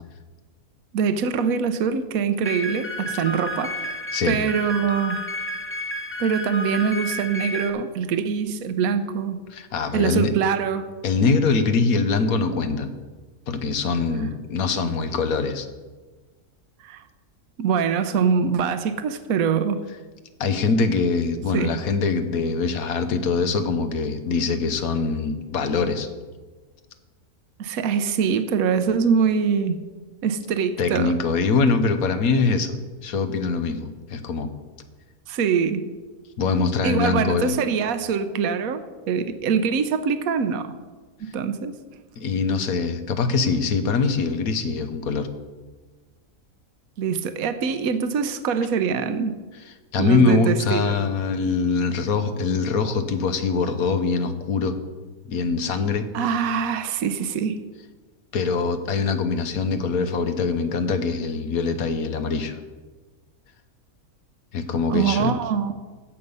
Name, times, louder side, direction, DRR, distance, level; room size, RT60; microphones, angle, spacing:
voice 1, 0.9-3.7 4.2-5.2 6.2-9.4 9.9-10.9 16.8-17.0 17.6-19.8 21.5-21.7 27.6-29.9 30.2-31.1 35.3-35.9 36.8-40.7 41.2-41.7 47.0-49.4 50.0-51.0 56.1-57.6 64.9-65.7, right 6 dB, 70° right, 10 dB, 1.2 m, -23 dB
sound 1, 2.4-7.7, left 1 dB, 10° left, 1.1 m, -31 dB
voice 2, 9.5-10.3 11.0-13.0 13.5-15.7 20.4-26.1 30.8-34.5 36.4-37.6 42.2-45.3 49.9-54.8 55.3-56.1 58.3-62.6 64.5-65.3, left 4 dB, 70° left, 8 dB, 1.4 m, -23 dB
16.0 x 6.7 x 5.4 m, 1.3 s
omnidirectional pair, 1.6 m